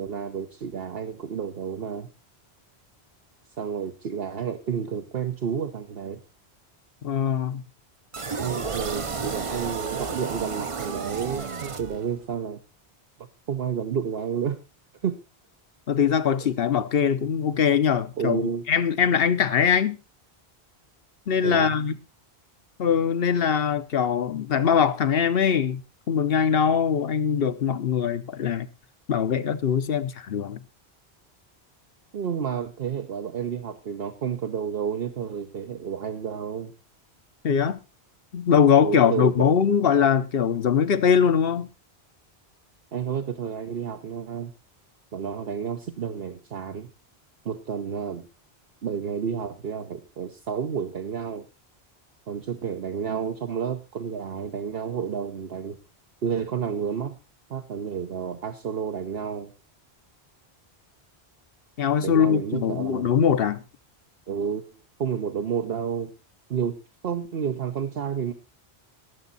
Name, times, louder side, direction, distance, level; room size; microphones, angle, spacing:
voice 1, 0.0-2.1 3.6-6.2 8.4-12.6 13.5-14.6 15.0-15.2 18.2-18.6 21.4-21.7 32.1-36.7 38.8-39.3 42.9-44.5 45.1-46.9 47.4-48.3 48.8-51.5 52.3-55.8 56.2-57.2 57.5-59.5 62.0-63.1 64.3-64.6 65.0-66.1 66.5-66.8 67.0-68.3, right 7 dB, 65° right, 1.1 m, -30 dB
voice 2, 7.0-7.6 15.9-18.4 18.7-20.0 21.3-22.0 22.8-25.8 26.1-28.7 29.1-30.6 37.4-37.8 38.3-41.7 61.8-63.6, left 7 dB, 65° left, 1.1 m, -22 dB
sound 1, 8.1-12.4, right 5 dB, 35° right, 0.7 m, -32 dB
19.0 x 7.2 x 4.0 m
omnidirectional pair, 1.1 m